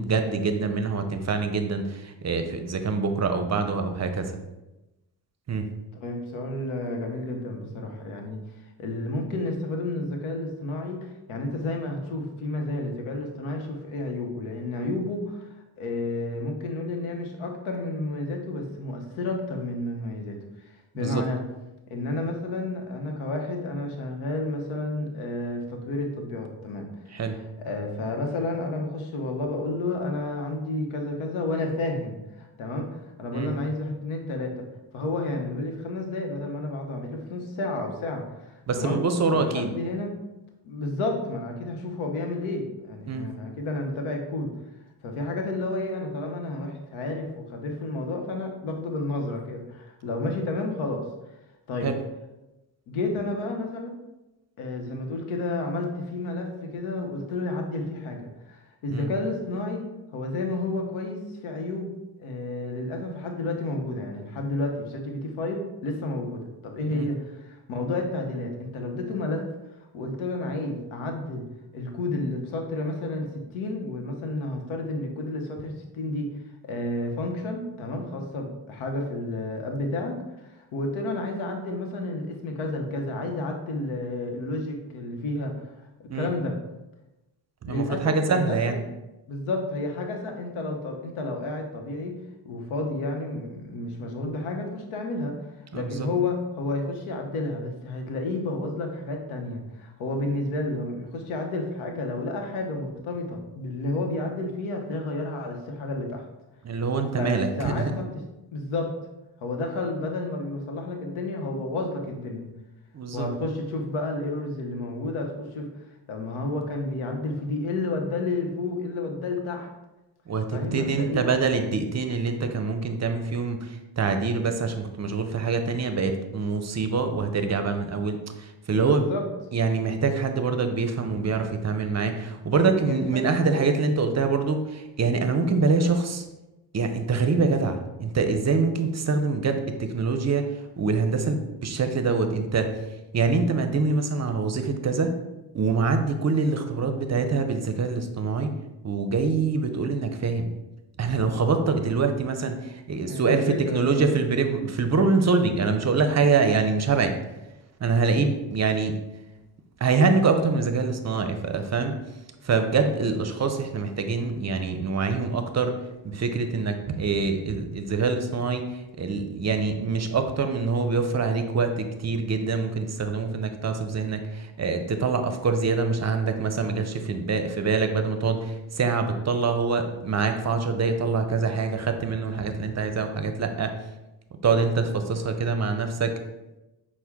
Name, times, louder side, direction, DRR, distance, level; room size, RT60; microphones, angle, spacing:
voice 1, 0.0-4.4 5.5-5.7 20.9-21.2 27.1-27.4 33.3-33.5 38.7-39.7 43.1-43.3 51.8-52.0 58.9-59.1 66.9-67.1 86.1-86.3 87.6-88.8 95.7-96.1 106.6-107.9 112.9-113.3 120.3-129.1 129.5-136.2 136.7-140.5 140.8-142.7 143.1-145.1 145.5-148.5 148.8-150.5 151.0-157.2 157.8-159.0 159.8-162.0 162.4-165.8 166.0-183.7 184.4-186.2, right 4 dB, 35° right, 7 dB, 0.5 m, -25 dB
voice 2, 5.9-8.4 8.8-21.4 21.9-27.2 27.6-34.7 34.9-39.0 39.3-40.1 40.6-44.5 45.0-51.0 51.7-51.9 52.9-54.0 54.6-59.9 60.1-69.5 69.9-71.4 71.7-76.3 76.6-85.7 86.0-86.6 87.6-88.7 89.3-92.2 92.4-95.4 95.7-106.3 107.2-108.1 108.5-109.0 109.4-112.5 113.1-115.7 116.1-119.7 120.5-121.2 128.8-129.2 132.7-133.7 153.1-154.0, left 2 dB, 90° left, 3 dB, 0.8 m, -31 dB
5.9 x 2.1 x 3.5 m, 0.99 s
supercardioid pair, 55°, 47 cm